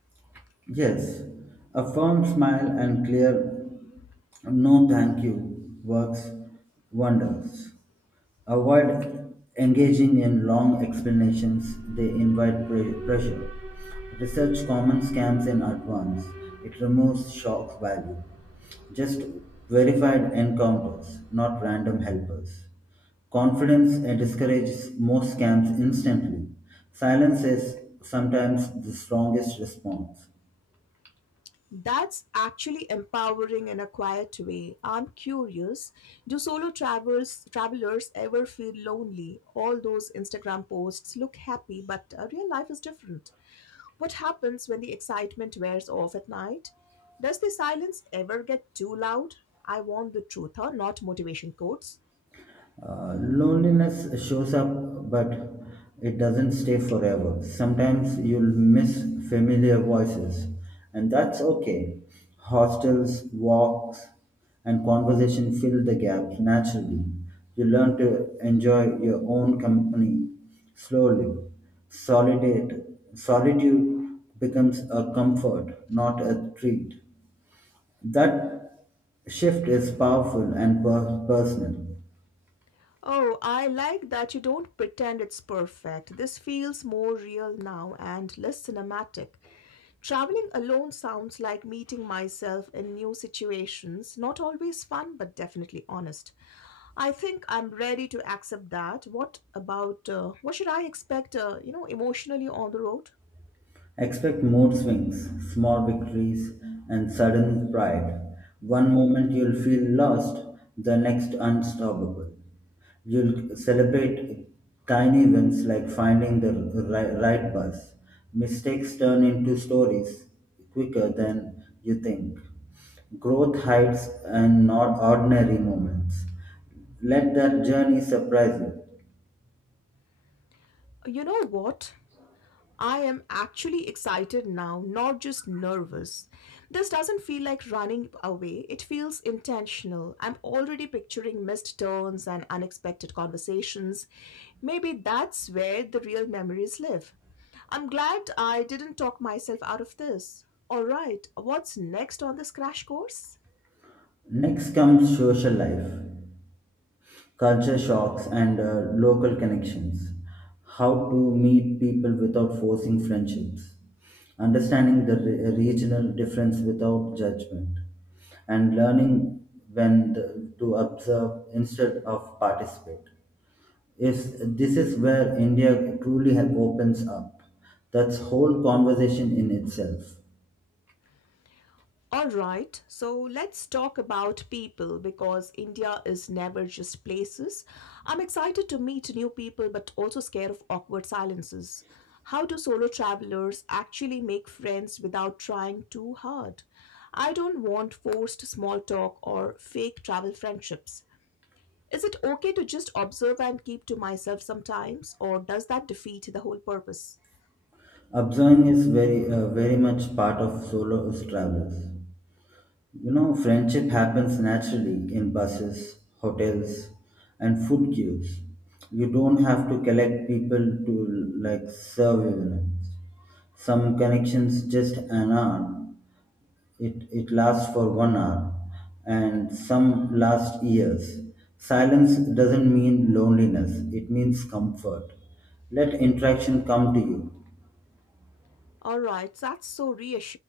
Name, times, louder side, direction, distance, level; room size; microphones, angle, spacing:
voice 1, 0.7-3.9 4.4-6.6 6.9-7.7 8.5-13.5 13.8-18.2 18.7-19.4 19.7-22.6 23.3-30.1 52.3-60.6 60.9-62.0 62.4-64.1 64.7-67.3 67.6-70.4 70.8-71.5 71.9-77.0 78.0-78.7 79.3-81.9 104.0-112.4 113.1-114.5 114.9-117.9 118.3-120.2 120.8-122.4 122.8-126.6 127.0-129.0 154.3-156.3 157.1-163.7 164.1-167.8 168.2-173.0 174.0-177.3 177.6-180.1 208.1-212.1 212.9-216.0 216.2-216.9 217.4-218.4 218.9-222.9 223.6-226.0 226.8-231.3 231.6-235.1 235.7-237.3, equal, 5° right, 0.4 m, -23 dB
Alarm, 10.5-22.5, equal, 45° right, 1.6 m, -41 dB
voice 2, 31.7-43.2 43.5-46.6 47.2-49.3 49.7-52.0 83.0-103.0 131.0-132.0 132.8-147.1 147.5-150.3 150.7-153.2 182.1-201.0 201.9-207.1 238.8-240.4, left 7 dB, 50° left, 0.5 m, -30 dB
4.0 x 2.1 x 2.8 m
wide cardioid pair, 170°, 33 cm